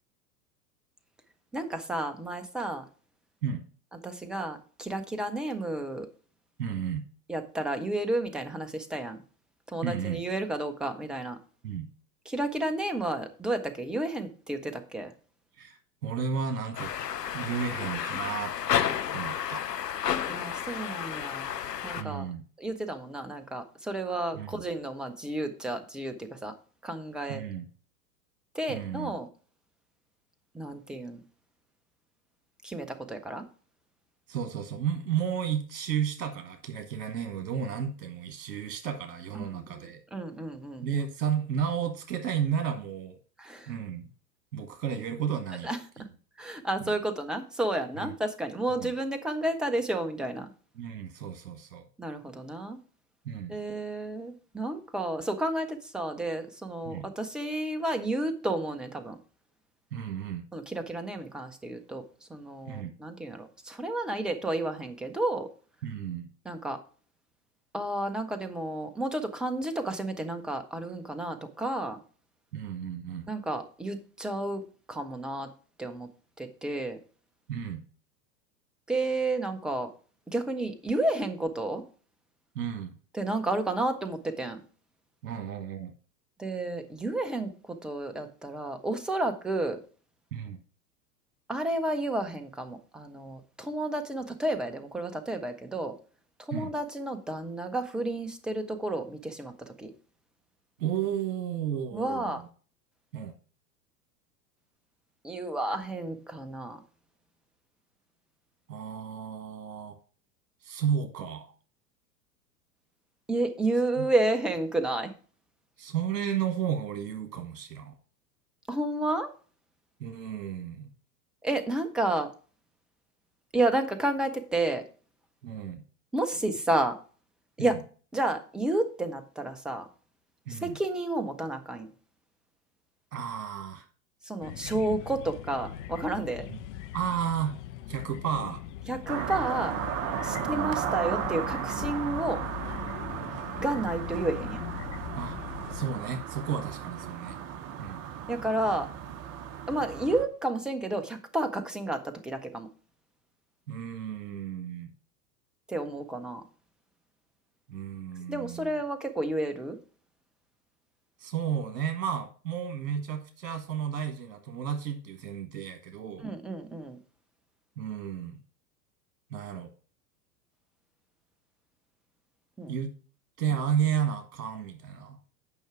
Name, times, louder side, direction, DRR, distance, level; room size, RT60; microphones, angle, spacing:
voice 1, 1.5-2.8 4.0-6.1 7.3-9.2 9.7-11.4 12.3-15.1 20.3-21.5 21.8-22.3 22.6-26.5 26.8-27.4 28.5-29.3 30.5-31.2 32.6-33.4 39.4-40.9 43.4-43.7 45.6-45.8 46.4-50.5 52.0-52.8 53.5-59.2 60.5-62.0 62.3-65.5 66.5-66.8 67.7-72.0 73.3-75.5 75.8-76.1 76.4-77.0 78.9-79.9 80.3-81.8 83.1-84.6 86.4-89.8 91.5-95.9 96.5-99.5 99.8-99.9 101.9-102.4 105.2-106.8 113.3-115.1 118.7-119.3 121.4-122.3 123.5-124.8 126.1-127.0 127.6-127.8 128.1-129.9 130.5-131.9 134.2-136.5 138.9-139.8 140.2-142.4 143.6-144.6 148.3-148.9 149.7-152.7 155.7-156.4 158.3-159.8 166.2-167.0 172.6-172.8, right 2 dB, ahead, 7 dB, 0.4 m, -31 dB
voice 2, 6.6-7.1 9.8-10.2 11.6-11.9 15.6-16.9 17.3-19.6 22.0-22.4 24.3-24.6 27.3-27.7 28.7-29.1 34.3-40.0 40.8-43.2 43.7-44.0 44.5-45.7 46.8-46.9 48.0-48.1 48.8-48.9 50.8-51.8 53.2-53.6 56.8-57.1 59.9-60.5 62.7-62.9 65.8-66.3 72.5-73.3 77.5-77.8 82.5-82.9 85.2-85.9 90.3-90.6 96.5-96.7 100.8-102.5 103.1-103.3 108.7-110.0 110.6-111.5 114.0-114.1 115.8-117.9 120.0-120.9 125.4-125.8 127.6-127.7 130.5-130.8 133.1-133.8 134.7-135.0 136.5-136.6 136.9-137.6 137.9-138.6 140.3-140.8 145.1-145.4 145.7-147.4 147.8-148.0 153.7-154.9 157.7-158.8 161.2-166.3 167.8-168.4 169.3-169.7 172.7-172.9 173.4-175.2, right 8 dB, 60° right, 7 dB, 1.5 m, -33 dB
sound 1, 16.7-22.0, left 9 dB, 80° left, 0.8 m, -31 dB
sound 2, 134.4-145.9, left 12 dB, 45° left, 0.7 m, -40 dB
sound 3, 139.1-150.3, right 9 dB, 30° right, 0.8 m, -35 dB
9.0 x 5.7 x 4.7 m, 0.39 s
figure-of-eight pair, 95°, 49 cm